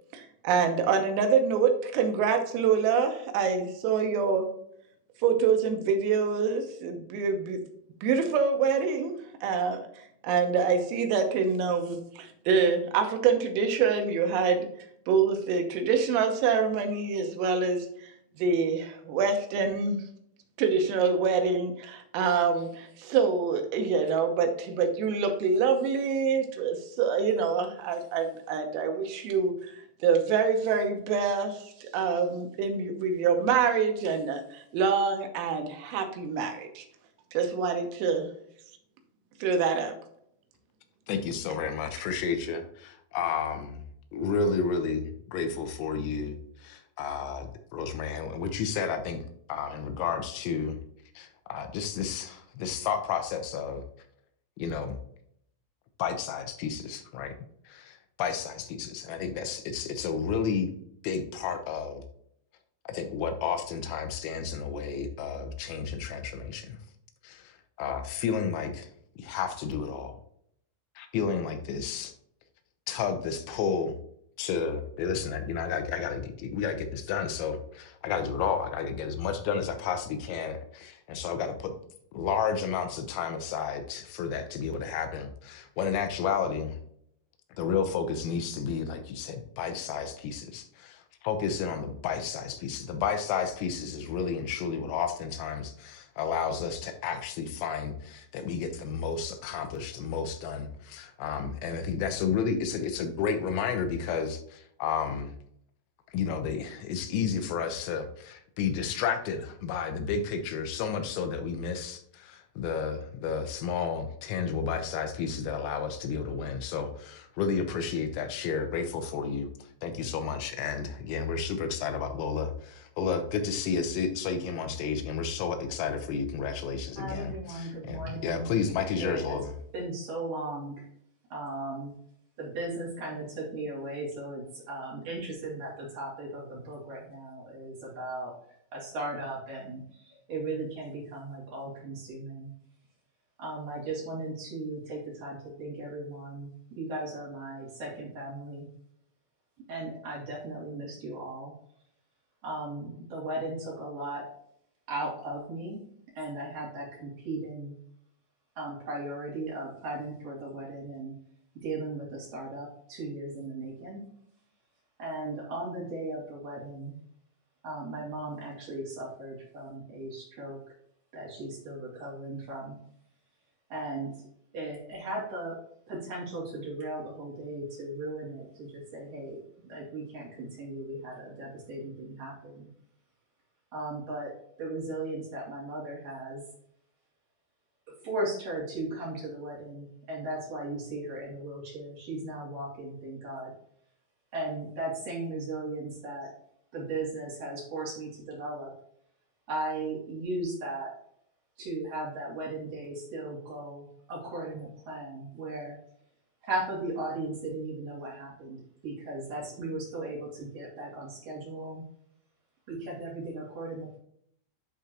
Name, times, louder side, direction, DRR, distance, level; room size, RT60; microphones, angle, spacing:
voice 1, 0.1-4.5 5.2-7.6 8.0-14.7 15.1-17.9 18.4-20.0 20.6-29.7 30.0-36.9 37.3-38.3 39.4-39.9, right 5 dB, 85° right, 5 dB, 3.6 m, -26 dB
voice 2, 41.1-43.8 44.1-45.1 45.3-46.4 46.6-49.2 49.5-50.8 51.2-53.8 54.6-55.0 56.0-57.3 57.7-57.9 58.2-60.7 61.0-62.0 62.9-66.8 67.3-67.4 67.8-68.9 69.2-70.1 71.0-72.1 72.9-73.9 74.4-81.7 82.1-86.7 87.6-91.0 91.2-104.4 104.8-105.3 106.1-112.0 112.3-119.5 119.8-127.3 127.9-129.5, left 6 dB, 85° left, 7 dB, 3.5 m, -31 dB
voice 3, 127.0-128.5 129.0-129.4 129.7-130.9 131.3-131.9 132.4-138.3 138.7-142.5 143.4-148.7 149.7-151.5 152.4-154.2 154.9-155.8 156.2-157.8 158.6-161.1 161.6-164.1 165.0-167.0 167.6-170.6 171.1-172.8 173.7-174.1 174.5-175.6 175.9-182.7 183.7-184.3 184.6-186.4 188.0-193.5 194.3-196.3 196.7-198.7 199.5-200.9 201.6-205.8 206.4-211.8 212.7-214.0, right 2 dB, 50° right, -4 dB, 3.5 m, -37 dB
11.0 x 3.8 x 2.9 m, 0.69 s
omnidirectional pair, 5.9 m